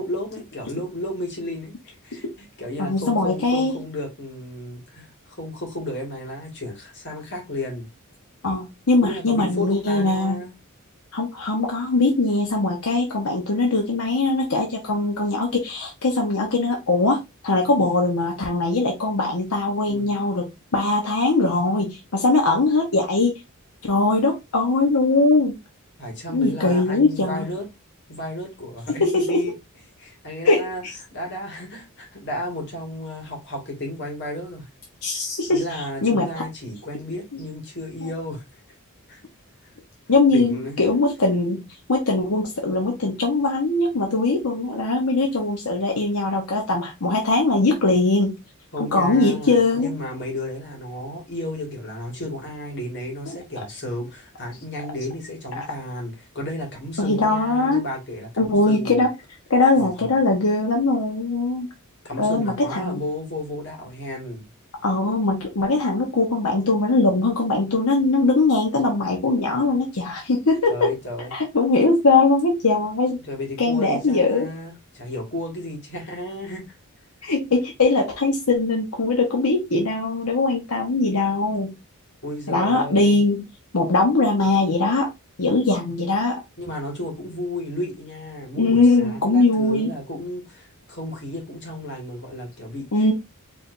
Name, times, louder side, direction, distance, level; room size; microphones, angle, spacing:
voice 1, 0.0-7.9 9.0-10.5 19.9-20.1 26.0-27.7 28.1-29.6 30.0-30.8 31.1-34.7 35.5-38.4 39.1-39.2 40.3-40.8 48.7-59.1 59.8-60.1 62.0-64.5 70.7-71.3 73.3-76.8 82.2-83.2 86.6-92.9, left 1 dB, 55° left, 2.1 m, -33 dB
voice 2, 2.8-3.7 8.4-10.4 11.1-23.3 23.8-25.6 26.3-27.5 28.9-29.5 30.5-30.7 35.0-36.4 37.3-37.4 38.0-38.1 40.1-41.6 41.9-48.3 48.8-49.9 53.3-53.4 55.6-55.7 57.0-57.8 58.4-59.1 59.5-61.7 62.2-63.0 64.8-70.9 71.3-73.2 73.6-74.5 77.2-81.8 82.5-83.5 83.7-85.1 85.4-86.4 88.6-89.9 92.9-93.1, left 3 dB, 85° left, 1.0 m, -21 dB
4.8 x 3.5 x 2.6 m
head